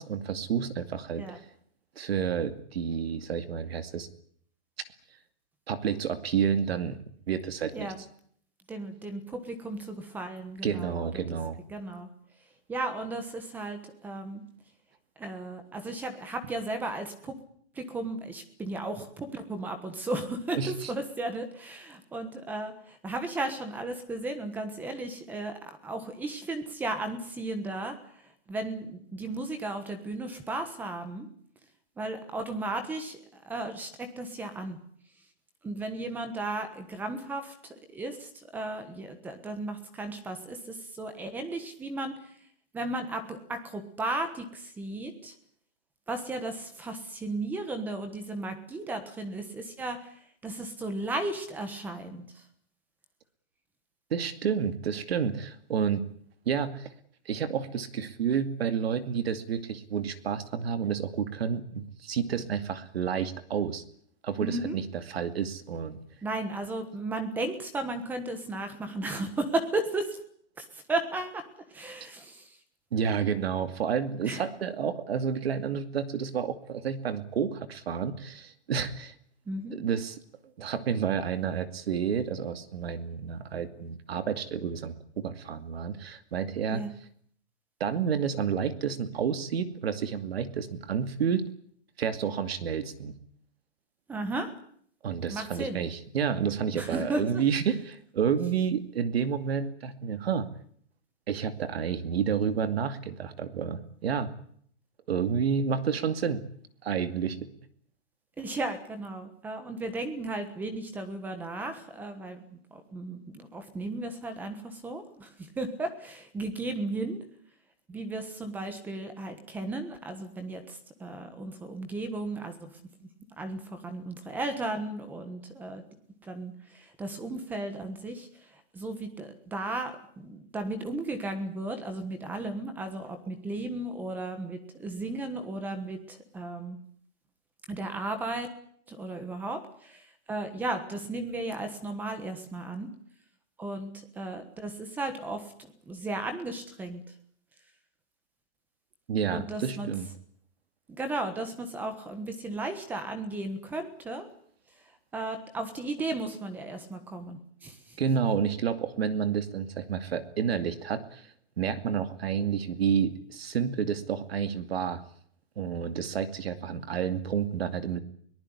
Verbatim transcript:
und versuchst einfach halt ja. für die, sag ich mal, wie heißt das, Public zu appealen, dann wird es halt ja. nichts. Dem, dem Publikum zu gefallen. Genau, genau. Das, genau. Ja, und das ist halt, ähm, äh, also ich habe hab ja selber als Publikum, ich bin ja auch Publikum ab und zu, so ist ja nicht. Und äh, da habe ich ja schon alles gesehen und ganz ehrlich, äh, auch ich finde es ja anziehender, wenn die Musiker auf der Bühne Spaß haben, weil automatisch äh, steckt das ja an. Und wenn jemand da krampfhaft ist, äh, ja, dann macht es keinen Spaß. Es ist so ähnlich, wie man, wenn man Akrobatik sieht, was ja das Faszinierende und diese Magie da drin ist, ist ja, dass es so leicht erscheint. Das stimmt, das stimmt. Und ja, ich habe auch das Gefühl, bei Leuten, die das wirklich, wo die Spaß dran haben und das auch gut können, sieht das einfach leicht aus. Obwohl das halt Mhm. nicht der Fall ist. Und Nein, also man denkt zwar, man könnte es nachmachen, aber das ist ja, genau. Vor allem, es hatte auch, also die kleine Anekdote dazu, das war auch tatsächlich beim Go-Kart-Fahren. Mhm. Das hat mir mal einer erzählt, also aus meiner alten Arbeitsstelle, wo wir am Go-Kart-Fahren waren, meinte er, ja. dann, wenn es am leichtesten aussieht oder sich am leichtesten anfühlt, fährst du auch am schnellsten. Aha, Und das macht fand ich Sinn. eigentlich, ja, und das fand ich aber irgendwie, irgendwie in dem Moment dachte ich mir, ha, ich habe da eigentlich nie darüber nachgedacht, aber ja, irgendwie macht das schon Sinn, eigentlich. Ja, genau. Äh, Und wir denken halt wenig darüber nach, äh, weil ähm, oft nehmen wir es halt einfach so, gegeben hin, wie wir es zum Beispiel halt kennen. Also wenn jetzt äh, unsere Umgebung, also f- allen voran unsere Eltern und äh, dann das Umfeld an sich, so wie d- da damit umgegangen wird, also mit allem, also ob mit Leben oder mit Singen oder mit ähm, der Arbeit oder überhaupt, äh, ja, das nehmen wir ja als normal erstmal an. Und äh, das ist halt oft sehr angestrengt. Ja, Und das dass man stimmt. es, genau, dass man es auch ein bisschen leichter angehen könnte, äh, auf die Idee muss man ja erstmal kommen. Genau, und ich glaube auch, wenn man das dann, sag ich mal, verinnerlicht hat, merkt man auch eigentlich, wie simpel das doch eigentlich war. Und das zeigt sich einfach an allen Punkten dann halt im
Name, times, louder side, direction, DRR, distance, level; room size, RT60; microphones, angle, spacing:
voice 1, 0.0-1.4 2.0-4.1 5.7-7.0 7.3-7.9 10.6-11.6 20.5-20.9 54.1-56.0 56.5-56.9 57.3-63.8 64.2-66.0 72.9-79.1 79.7-80.2 80.6-86.8 87.8-91.4 92.0-93.2 95.0-100.5 101.3-104.3 105.1-106.4 106.8-107.5 149.1-150.1 158.0-161.3 161.6-165.0 165.6-168.0, right 7 dB, 60° right, 11 dB, 2.4 m, -30 dB
voice 2, 8.7-11.2 11.7-12.1 12.7-14.4 15.2-17.4 17.7-28.0 28.2-31.3 32.0-33.2 33.5-34.8 35.6-42.3 42.7-45.3 46.1-50.1 50.4-52.4 64.4-64.8 66.2-70.2 70.6-71.4 71.7-72.6 74.2-74.4 79.5-79.8 86.7-86.9 94.1-94.5 95.3-95.9 96.7-97.4 108.4-117.2 117.9-122.7 123.4-125.8 126.2-136.8 137.7-138.5 138.9-142.9 143.6-145.5 145.9-147.0 149.3-149.9 151.0-154.3 155.1-158.0, right 2 dB, 5° right, 8 dB, 1.3 m, -35 dB
23.0 x 18.5 x 9.8 m, 0.64 s
hypercardioid pair, 180°, 34 cm